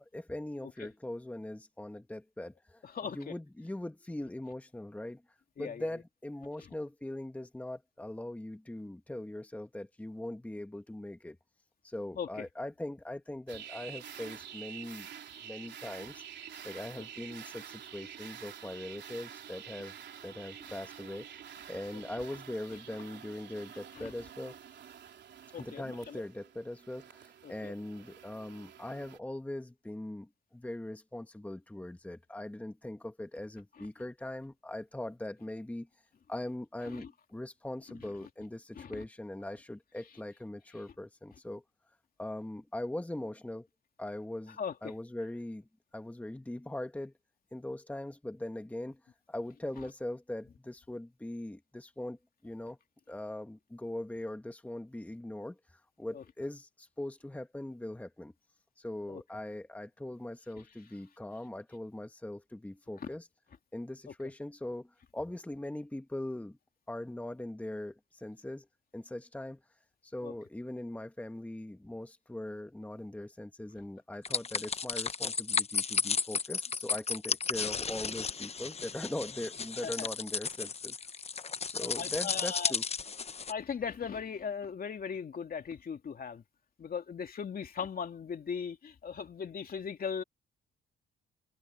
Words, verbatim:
if any of your Okay. close one is on a deathbed, you Okay. would you would feel emotional, right? Yeah, But yeah, that yeah. emotional feeling does not allow you to tell yourself that you won't be able to make it. So i Okay. i think i think that I have faced many many times, like I have been in such situations of my relatives that have that have passed away, and I was there with them during their deathbed as well, the Okay. time of their deathbed as well. Okay. And um, I have always been very responsible towards it. I didn't think of it as a weaker time. I thought that maybe i'm i'm responsible in this situation and I should act like a mature person. So um, I was emotional. I was I Okay. was very I was very deep hearted in those times. But then again, I would tell myself that this would be this won't you know um, go away, or this won't be ignored. What Okay. is supposed to happen will happen. So Okay. I I told myself to be calm. I told myself to be focused in the Okay. situation. So obviously, many people are not in their senses in such time. So Okay. even in my family, most were not in their senses, and I thought that it's my responsibility to be focused so I can take care of all those people that are not there, that are not in their senses. So I, that's that's true. uh, I think that's a very, uh, very, very good attitude to have, because there should be someone with the uh, with the physical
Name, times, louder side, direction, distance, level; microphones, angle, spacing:
voice 1, 0.0-5.2 5.6-11.4 11.8-15.1 15.4-16.2 16.6-19.9 20.2-24.6 25.6-35.9 36.3-41.6 42.2-43.7 44.0-45.7 45.9-47.1 47.5-49.0 49.3-52.8 53.1-58.3 58.8-63.3 63.7-66.6 66.9-68.7 68.9-69.6 70.0-82.8, left 1 dB, 5° left, 1.4 m, -41 dB
voice 2, 2.8-3.3 5.6-5.9 12.2-12.4 21.9-22.0 23.9-24.1 25.5-26.2 27.4-27.7 36.9-37.1 37.9-38.0 38.7-39.0 44.6-44.9 56.1-56.2 59.1-59.2 63.0-63.1 70.2-70.3 79.8-80.1 81.8-82.7 83.3-86.4 86.8-90.2, left 6 dB, 45° left, 3.0 m, -39 dB
sound 1, 13.5-29.2, right 9 dB, 60° right, 3.6 m, -48 dB
sound 2, 74.2-83.5, left 5 dB, 30° left, 0.9 m, -34 dB
cardioid pair, 90°, 20 cm